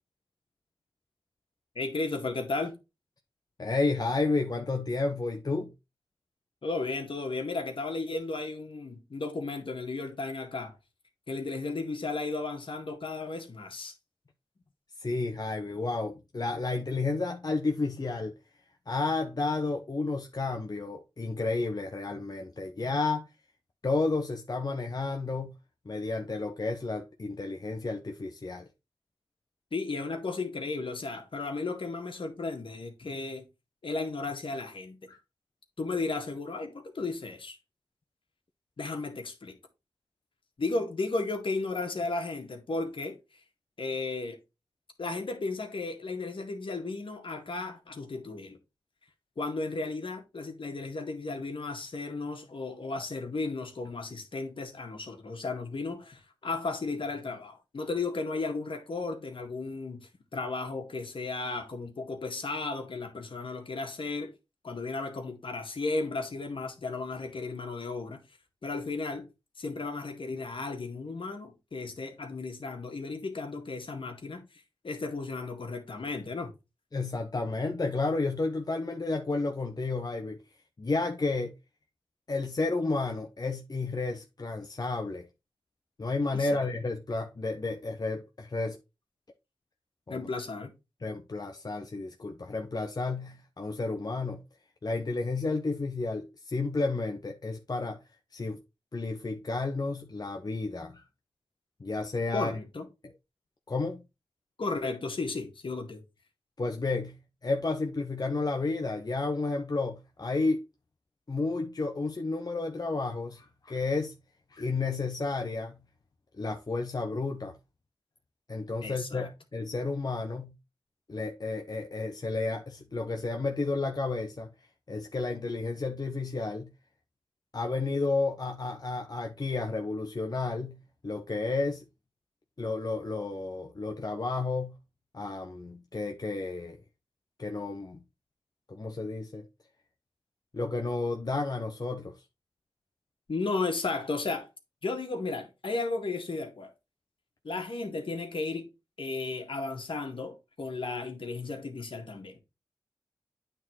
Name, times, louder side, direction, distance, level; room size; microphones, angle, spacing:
voice 1, 1.8-2.8 6.6-10.7 11.3-13.9 29.7-33.5 33.8-35.0 35.8-37.6 38.8-39.6 40.6-43.4 43.8-44.4 45.0-48.6 49.4-64.3 64.6-68.2 68.6-69.3 69.6-76.5 86.3-86.5 90.1-90.7 102.3-102.9 104.6-106.0 118.8-119.3 143.3-144.5 144.8-146.7 147.4-148.7 149.0-152.4, left 3 dB, 65° left, 1.9 m, -34 dB
voice 2, 3.6-5.7 15.0-18.4 18.9-23.3 23.8-25.6 25.8-28.7 35.1-35.2 76.9-80.4 80.8-81.5 82.3-85.3 86.0-88.8 90.1-90.3 91.0-94.4 94.8-98.0 98.3-98.6 98.9-101.0 101.8-102.5 103.7-104.0 106.6-110.6 111.3-114.2 114.5-115.8 116.3-117.6 118.5-120.6 121.1-124.5 124.9-126.7 127.5-131.8 132.6-134.8 135.1-136.8 137.4-138.0 138.7-139.4 140.5-142.2, left 3 dB, 45° left, 0.9 m, -31 dB
9.0 x 3.8 x 4.4 m
cardioid pair, 45°, 9 cm